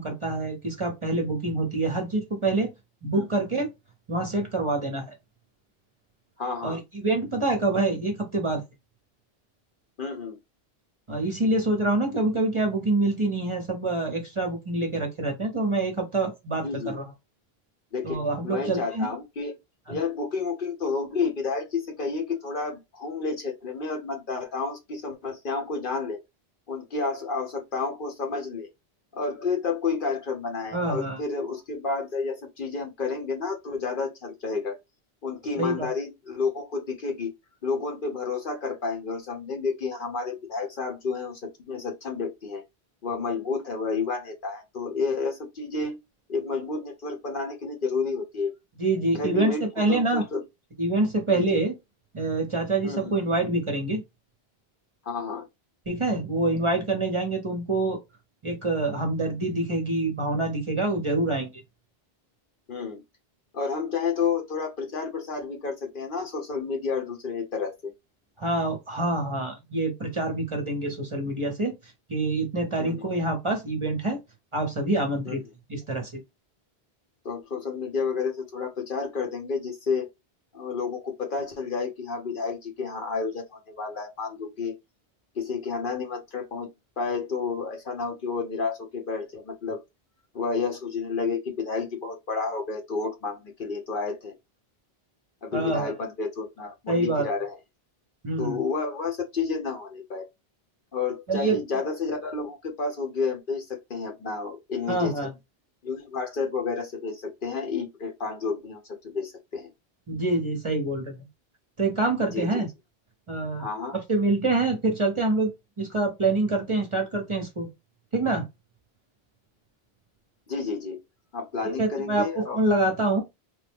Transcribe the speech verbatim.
करता है, किसका पहले बुकिंग होती है, हर चीज को पहले बुक करके वहां सेट करवा देना है। हाँ हाँ। और इवेंट पता है कब है? एक हफ्ते बाद है। इसीलिए सोच रहा हूँ ना, कभी कभी क्या बुकिंग मिलती नहीं है, सब एक्स्ट्रा बुकिंग लेके रखे रहते हैं, तो मैं एक हफ्ता बाद का कर रहा हूँ। देखिए तो हम लोग मैं चलते चाहता हैं। हूँ कि यह बुकिंग वुकिंग तो होगी, विधायक जी से कहिए कि थोड़ा घूम ले क्षेत्र में और मतदाताओं की समस्याओं को जान ले, उनकी आवश्यकताओं को समझ ले, और फिर तब कोई कार्यक्रम बनाए। हाँ और हाँ फिर उसके बाद ये सब चीजें हम करेंगे ना तो ज्यादा अच्छा रहेगा। उनकी सही बात। ईमानदारी लोगों को दिखेगी, लोग उन पे भरोसा कर पाएंगे और समझेंगे कि हमारे विधायक साहब जो है वो सच में सक्षम व्यक्ति हैं, वह मजबूत है, वह युवा नेता है। तो ये ये सब चीजें एक मजबूत नेटवर्क बनाने के लिए जरूरी होती है। जी जी, खैर इवेंट से इवेंट को पहले तो ना हम तो इवेंट से पहले अ, चाचा जी सबको हम्म, इनवाइट भी करेंगे। हाँ हाँ ठीक है, वो इनवाइट करने जाएंगे तो उनको एक अ, हमदर्दी दिखेगी, भावना दिखेगा, वो जरूर आएंगे। हम्म और हम चाहे तो थोड़ा प्रचार प्रसार भी कर सकते हैं ना, सोशल मीडिया और दूसरे तरह से। हाँ हाँ हाँ, ये प्रचार भी कर देंगे सोशल मीडिया से कि इतने तारीख हम्म को यहाँ पास इवेंट है, आप सभी आमंत्रित हम्म हैं, इस तरह से। तो हम सोशल मीडिया वगैरह से थोड़ा प्रचार कर देंगे, जिससे अ, लोगों को पता चल जाए कि हाँ विधायक जी के यहाँ आयोजन होने वाला है। मान लो कि किसी के यहाँ ना निमंत्रण पहुंच पाए तो ऐसा ना हो कि वो निराश होकर बैठ जाए, मतलब वह यह सोचने लगे कि विधायक जी बहुत बड़ा हो गए तो वोट मांगने के लिए तो आए थे, अभी हाँ हाँ, विधायक बन गए तो अपना सही मुंडी बात। फिरा रहे हैं। तो हम्म वह वह सब चीजें ना होने पाए। और चलिए। चाहे ज्यादा से ज्यादा लोगों के पास हो गया भेज सकते हैं अपना हाँ इनविटेशन, हाँ जो है व्हाट्सएप वगैरह से भेज सकते हैं, ई प्लेटफॉर्म जो भी हम सबसे भेज सकते हैं। जी जी, सही बोल रहे हैं। तो एक काम करते जी हैं, जी जी। अ, हाँ हाँ आपसे मिलते हैं, फिर चलते हैं हम लोग, इसका प्लानिंग करते हैं, स्टार्ट करते हैं इसको, ठीक ना? जी जी जी, आप ठीक है, प्लानिंग तो मैं करेंगे आपको और फोन लगाता हूँ।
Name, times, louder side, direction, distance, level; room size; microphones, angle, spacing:
voice 1, 0.0-2.7 3.0-3.7 4.1-5.1 6.6-8.6 11.1-17.0 18.0-19.1 19.9-20.0 30.7-31.2 35.6-35.9 48.8-50.2 50.8-51.7 52.1-54.0 55.9-58.0 58.4-61.6 68.4-71.7 72.1-74.2 74.5-75.4 75.7-76.1 95.5-95.9 96.9-97.3 98.2-98.6 101.3-101.6 104.9-105.3 110.1-111.1 111.8-112.7 113.3-113.7 113.9-115.5 115.8-117.7 118.1-118.5 121.6-123.2, right 2 dB, 35° right, 0.7 m, -26 dB
voice 2, 6.4-6.8 10.0-10.4 16.6-17.0 17.9-19.5 19.9-26.2 26.7-28.7 29.1-34.8 35.2-37.3 37.6-42.6 43.0-46.0 46.3-48.5 49.1-49.6 49.9-50.4 51.3-51.6 52.8-53.1 55.0-55.5 62.7-63.0 63.5-67.9 72.8-73.0 75.3-75.4 77.2-80.1 80.5-84.8 85.3-86.7 87.0-89.8 90.3-94.3 95.4-97.6 98.4-100.3 100.9-105.3 105.8-109.7 112.3-112.6 113.6-114.0 120.5-121.0 121.3-122.6, left 4 dB, 60° left, 1.0 m, -30 dB
3.3 x 2.1 x 3.4 m
omnidirectional pair, 1.0 m